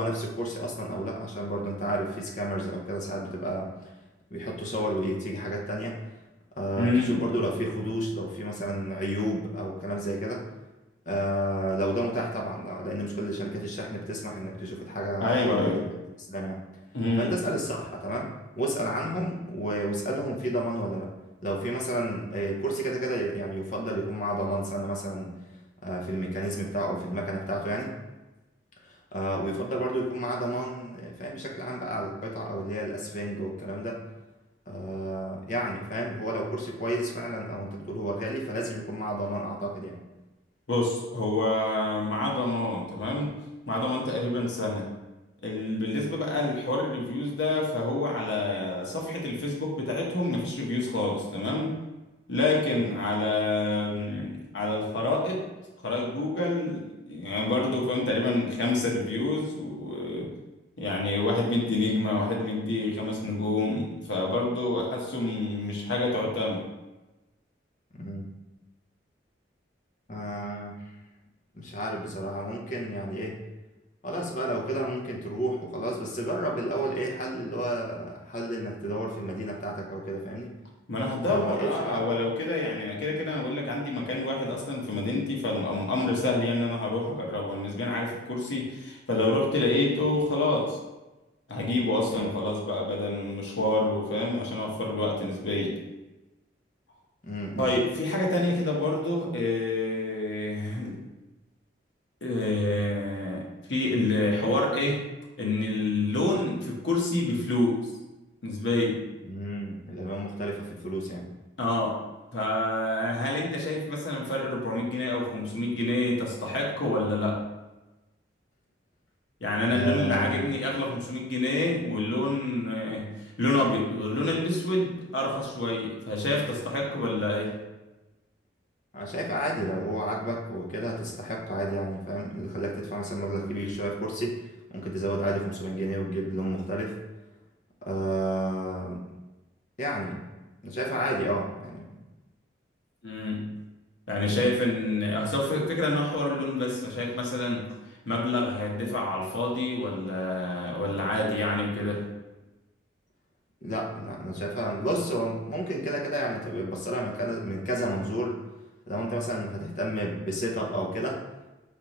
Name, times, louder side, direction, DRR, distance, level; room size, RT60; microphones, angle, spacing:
voice 1, 0.0-3.7 4.3-6.0 6.6-10.4 11.1-15.8 16.3-16.6 17.2-21.1 21.4-25.3 25.8-27.9 28.8-34.0 34.7-40.0 52.8-53.0 68.0-68.3 70.1-70.9 71.5-73.4 74.0-80.5 81.2-82.1 92.1-92.3 97.2-97.7 109.3-111.2 119.7-120.5 128.9-134.4 134.7-136.9 137.8-139.0 139.8-140.2 140.6-141.9 153.6-158.4 158.9-161.2, right 1 dB, 40° left, -1 dB, 0.7 m, -31 dB
voice 2, 6.8-7.2 15.2-15.9 16.9-17.3 40.7-43.4 43.7-44.9 45.4-51.7 52.3-55.4 55.8-60.3 60.8-66.6 80.9-90.8 91.5-95.7 97.6-101.0 102.2-105.0 105.4-107.9 108.4-109.0 111.6-112.0 112.3-117.4 119.4-123.1 123.4-127.5 143.0-143.5 144.1-147.7 148.1-152.0, left 2 dB, 85° left, -2 dB, 0.9 m, -28 dB
5.1 x 3.4 x 2.9 m, 1.1 s
head